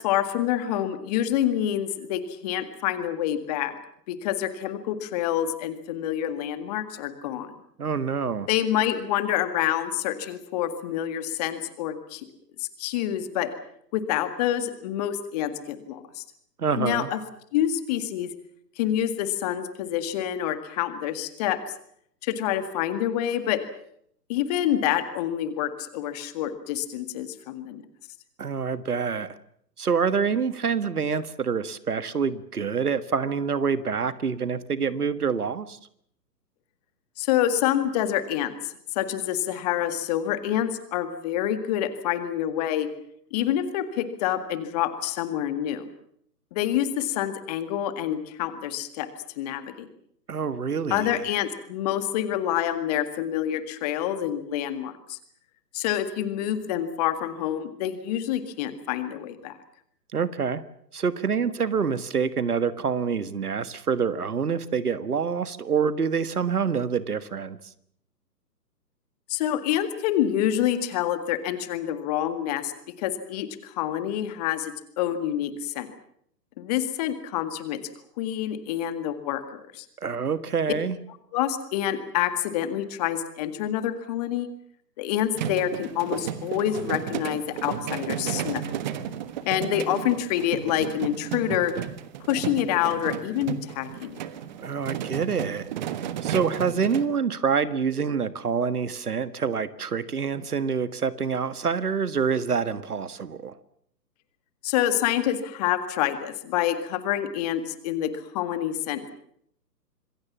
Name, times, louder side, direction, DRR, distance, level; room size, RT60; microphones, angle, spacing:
voice 1, 0.0-3.7 4.1-7.5 8.5-12.3 12.6-13.5 13.9-16.2 16.8-17.2 17.5-18.3 18.8-21.6 22.2-23.6 24.3-27.8 37.2-42.9 43.3-45.9 46.5-49.1 49.4-49.9 50.9-55.2 55.7-59.6 69.3-72.7 73.0-75.9 76.6-77.8 78.2-79.9 81.3-84.5 85.0-88.7 89.5-91.7 92.3-94.2 104.6-109.1, left 11 dB, 25° left, 11 dB, 1.9 m, -27 dB
voice 2, 7.8-8.5 16.6-17.1 28.4-29.4 29.8-35.8 50.3-51.2 60.1-60.6 60.9-67.6 80.0-81.0 94.6-95.6 96.2-103.6, right 6 dB, 60° right, 15 dB, 1.6 m, -26 dB
sound 1, 85.3-97.1, right 9 dB, 25° right, 1.4 m, -33 dB
26.5 x 21.5 x 7.3 m, 0.69 s
figure-of-eight pair, 130°, 50 cm